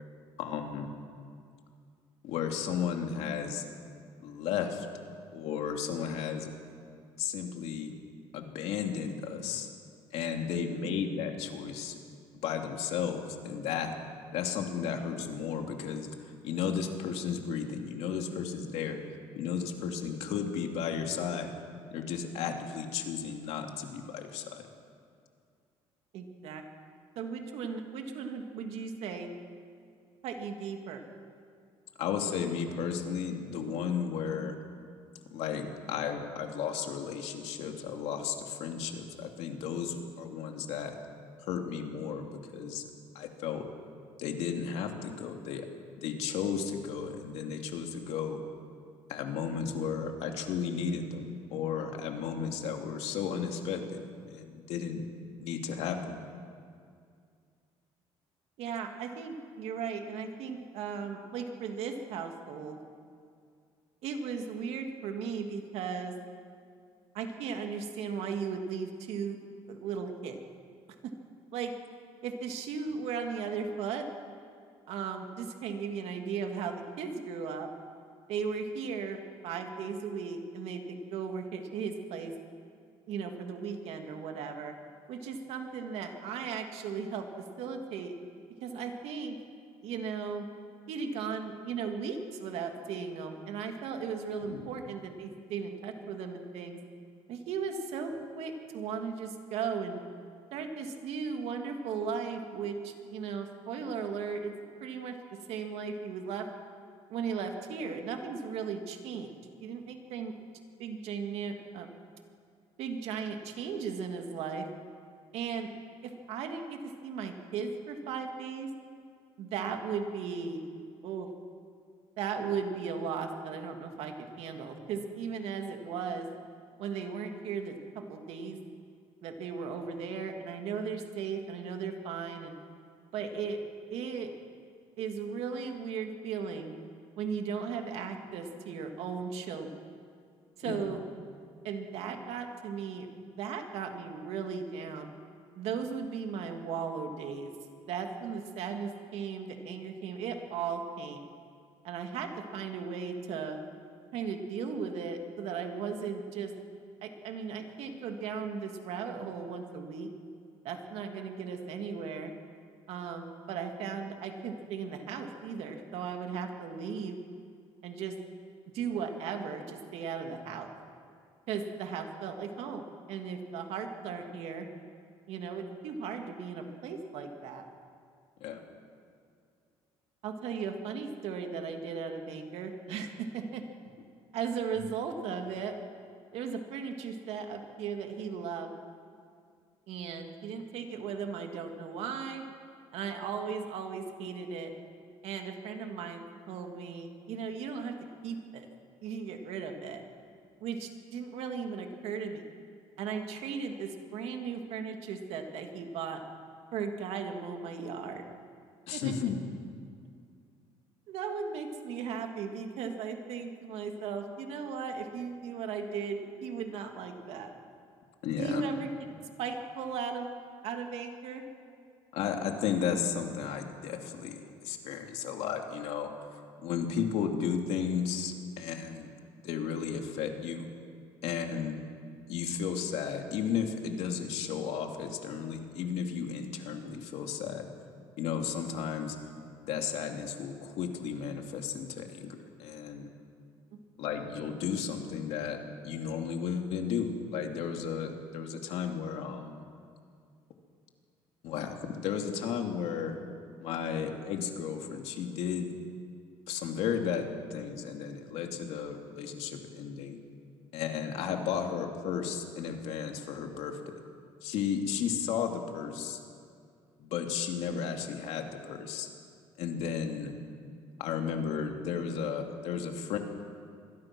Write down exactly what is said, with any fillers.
um, where someone has left or someone has simply abandoned us and they made that choice by themselves, and that that's something that hurts more because you know this person's breathing, you know this person's there, you know this person could be by your side, they're just actively choosing not to be by your side. Exactly. So which one which one would you say cut you deeper? I would say me personally, the one where like I I've lost the relationships, I've lost the friendships. I think those are ones that hurt me more because I felt they didn't have to go. They they chose to go, and then they chose to go at moments where I truly needed them, or at moments that were so unexpected and didn't need to happen. Yeah, I think you're right. And I think, um, like for this household, it was weird for me because I can't understand why you would leave two little kids. Like, if the shoe were on the other foot, um, just to kind of give you an idea of how the kids grew up, they were here five days a week and they could go over to his place, you know, for the weekend or whatever, which is something that I actually helped facilitate because I think, you know, he'd have gone, you know, weeks without seeing them. And I felt it was real important that they stayed in touch with him and things. But he was so quick to want to just go and start this new wonderful life, which, you know, spoiler alert, it's pretty much the same life he was left when he left here. Nothing's really changed. He didn't make things, big, giant, um, big giant changes in his life. And if I didn't get to see my kids for five days, that would be, oh, that would be a loss that I don't know if I could handle. Because even as it was, when they weren't here the couple days that they were over there, and I know they're safe and I know they're fine, and but it it is really weird feeling when you don't have access to your own children. So, and that got to me, that got me really down. Those would be my wallow days. That's when the sadness came, the anger came, it all came. And I had to find a way to kind of deal with it so that I wasn't just, I, I mean, I can't go down this rabbit hole once a week. That's not going to get us anywhere. Um, but I found I couldn't stay in the house either. So I would have to leave and just do whatever to stay out of the house. Because the house felt like home. And if the hearts aren't here, you know, it's too hard to be in a place like that. Yeah. I'll tell you a funny story that I did out of anger. As a result of it, there was a furniture set up here that he loved. And he didn't take it with him. I don't know why. And I always, always hated it. And a friend of mine told me, you know, you don't have to keep this. You can get rid of it. Which didn't really even occur to me. And I traded this brand new furniture set that he bought for a guy to mow my yard. That one makes me happy because I think to myself, you know what? If you knew what I did, he would not like that. Yeah. Do you ever get spiteful out of out of anger? I, I think that's something I definitely experience a lot. You know, when people do things and they really affect you and you feel sad, even if it doesn't show off externally, even if you internally feel sad, you know, sometimes that sadness will quickly manifest into anger. And like you'll do something that you normally wouldn't do. Like there was a there was a time where um what happened? There was a time where my ex-girlfriend, she did some very bad things and then it led to the relationship ending. And I had bought her a purse in advance for her birthday. She she saw the purse, but she never actually had the purse. And then I remember there was a there was a friend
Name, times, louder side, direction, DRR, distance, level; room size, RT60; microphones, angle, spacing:
voice 1, 0.4-1.0 2.2-3.6 4.2-4.9 5.3-6.5 7.2-7.9 8.3-9.7 10.1-12.0 12.3-13.9 14.3-19.0 19.3-21.5 21.9-24.6 32.0-34.6 35.3-40.9 41.4-42.8 43.1-43.6 44.2-45.7 46.0-48.4 49.1-55.1 55.4-56.2 94.4-94.7 140.6-140.9 178.4-178.6 208.9-209.4 218.2-218.6 222.1-229.1 229.4-230.7 231.2-231.8 232.3-237.7 238.2-239.2 239.7-243.1 244.0-249.6 251.4-253.2 253.6-255.8 256.5-260.2 260.7-263.9 264.4-266.2 267.0-269.1 269.6-270.3 271.0-273.2, left 7 dB, 80° left, 4 dB, 2.6 m, -34 dB
voice 2, 10.5-10.9 26.1-26.6 27.2-29.3 30.2-31.0 58.6-62.8 64.0-66.1 67.1-69.4 69.7-70.4 71.0-71.1 71.5-71.7 72.2-74.1 74.9-77.7 78.3-82.3 83.1-84.7 85.1-87.3 87.6-88.1 88.6-89.4 89.8-90.4 90.9-96.8 97.3-100.0 100.5-104.5 104.8-105.1 105.5-106.5 107.1-109.3 109.6-110.3 110.8-111.9 112.8-114.7 115.3-115.7 116.0-118.7 119.4-120.6 121.0-121.3 122.2-126.3 126.8-128.6 129.2-132.5 133.1-133.6 133.9-134.3 135.0-136.8 137.2-139.7 140.6-141.0 141.6-143.1 143.4-145.1 145.6-147.5 147.9-151.2 151.8-153.6 154.1-156.5 157.0-160.1 160.6-162.3 162.9-167.2 167.8-168.2 168.7-170.7 171.5-174.7 175.3-177.7 180.2-183.6 184.3-185.7 186.3-188.7 189.9-192.4 192.9-194.7 195.2-198.0 198.2-198.7 199.0-200.0 200.6-202.4 203.0-206.2 206.7-208.3 208.9-209.1 211.1-217.5 218.4-218.9 219.4-220.3 220.6-221.4, right 6 dB, 75° right, 4 dB, 2.5 m, -36 dB
26.5 x 22.0 x 6.2 m, 2.3 s
cardioid pair, 160°, 11 cm